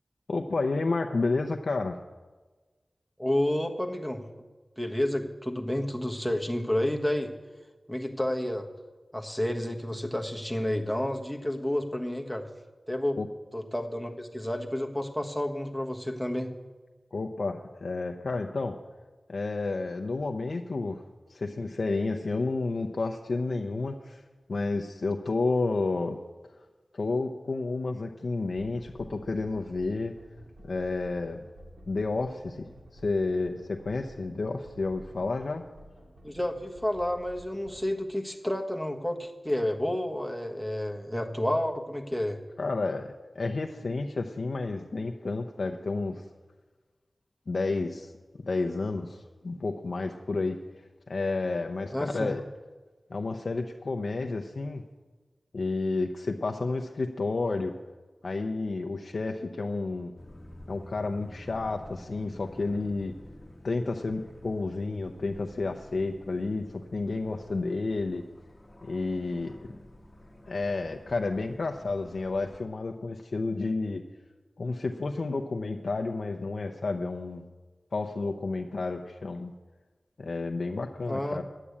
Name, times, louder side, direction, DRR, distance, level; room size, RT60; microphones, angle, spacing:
voice 1, 0.3-2.0 13.2-13.3 17.1-18.8 19.3-21.0 21.3-24.2 24.5-26.2 26.9-30.2 30.6-31.4 31.9-32.7 32.9-35.6 42.6-46.3 47.5-48.1 48.4-50.6 51.1-52.4 53.1-54.8 55.5-57.7 58.2-60.1 60.7-63.1 63.6-68.2 68.8-69.5 70.5-74.0 74.6-77.4 77.9-79.5 80.2-81.4, left 3 dB, 70° left, 3 dB, 0.7 m, -31 dB
voice 2, 3.2-4.3 4.8-7.3 7.9-8.7 9.1-12.4 12.9-13.2 13.5-16.5 36.2-42.4 51.9-52.3 81.0-81.4, left 1 dB, ahead, 2 dB, 1.4 m, -30 dB
sound 1, 28.6-37.9, right 1 dB, 80° right, 2.2 m, -51 dB
sound 2, 60.1-72.6, left 1 dB, 20° left, 1.4 m, -50 dB
10.0 x 8.6 x 8.3 m, 1.3 s
wide cardioid pair, 80°, 0 cm